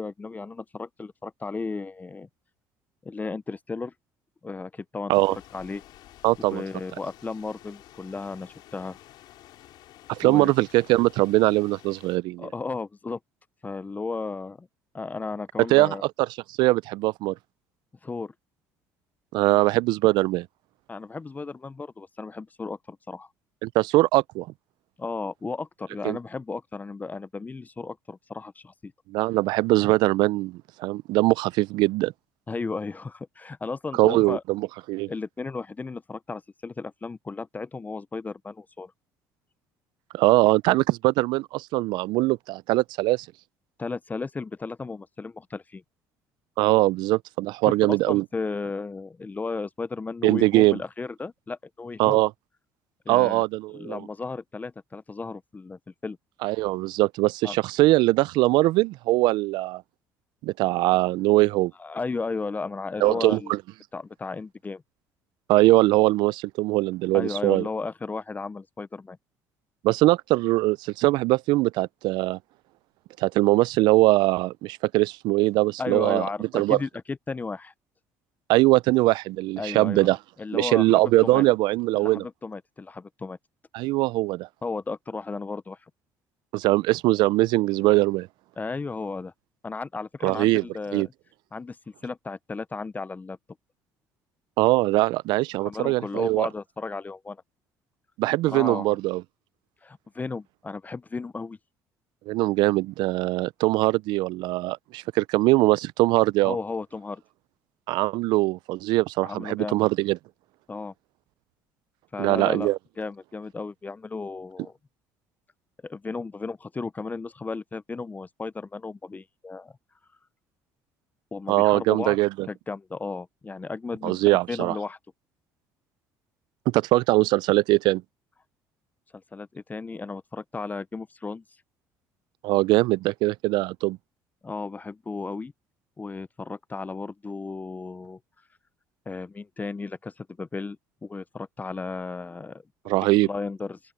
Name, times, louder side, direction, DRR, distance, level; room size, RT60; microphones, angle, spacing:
voice 1, 0.0-2.3 3.0-3.9 4.4-5.1 5.5-5.8 6.4-9.0 10.2-10.5 12.4-13.2 13.6-14.7 14.9-16.0 18.0-18.3 20.9-23.3 25.0-28.9 32.5-34.4 35.1-38.9 43.8-45.8 47.7-52.2 53.1-53.4 53.7-56.2 57.4-57.6 61.8-63.5 63.9-64.8 67.1-69.2 75.8-77.7 79.6-80.1 80.4-81.5 82.0-83.4 84.6-85.8 88.6-89.3 89.6-91.1 91.5-91.8 92.0-93.4 95.6-97.4 98.5-99.0 99.8-101.6 106.4-107.2 109.2-109.8 110.7-110.9 112.1-114.8 115.8-119.7 121.3-122.2 122.5-125.0 129.3-131.4 134.4-135.5 136.0-138.2 139.1-140.8 141.0-142.9 143.2-143.8, left 4 dB, 20° left, 0.5 m, -34 dB
sound 1, 5.1-12.2, left 14 dB, 70° left, 4.3 m, -51 dB
voice 2, 6.2-6.6 10.1-12.5 15.7-16.0 16.6-17.4 19.3-20.5 23.6-24.5 26.0-26.2 29.1-32.1 34.0-35.1 40.1-43.3 46.6-48.2 50.2-50.8 52.0-52.3 53.1-54.0 56.4-59.8 60.4-61.7 63.0-63.6 65.5-67.7 69.8-72.4 73.2-76.3 76.5-76.8 78.5-80.2 80.5-82.2 83.7-84.5 86.5-88.3 90.2-90.6 90.9-91.1 94.6-96.5 98.2-99.2 102.3-106.6 107.9-110.2 112.2-112.8 121.5-122.5 124.0-124.8 126.7-128.0 132.4-134.0 142.9-143.3, right 19 dB, 75° right, 0.5 m, -21 dB
open air
supercardioid pair, 80°, 8 cm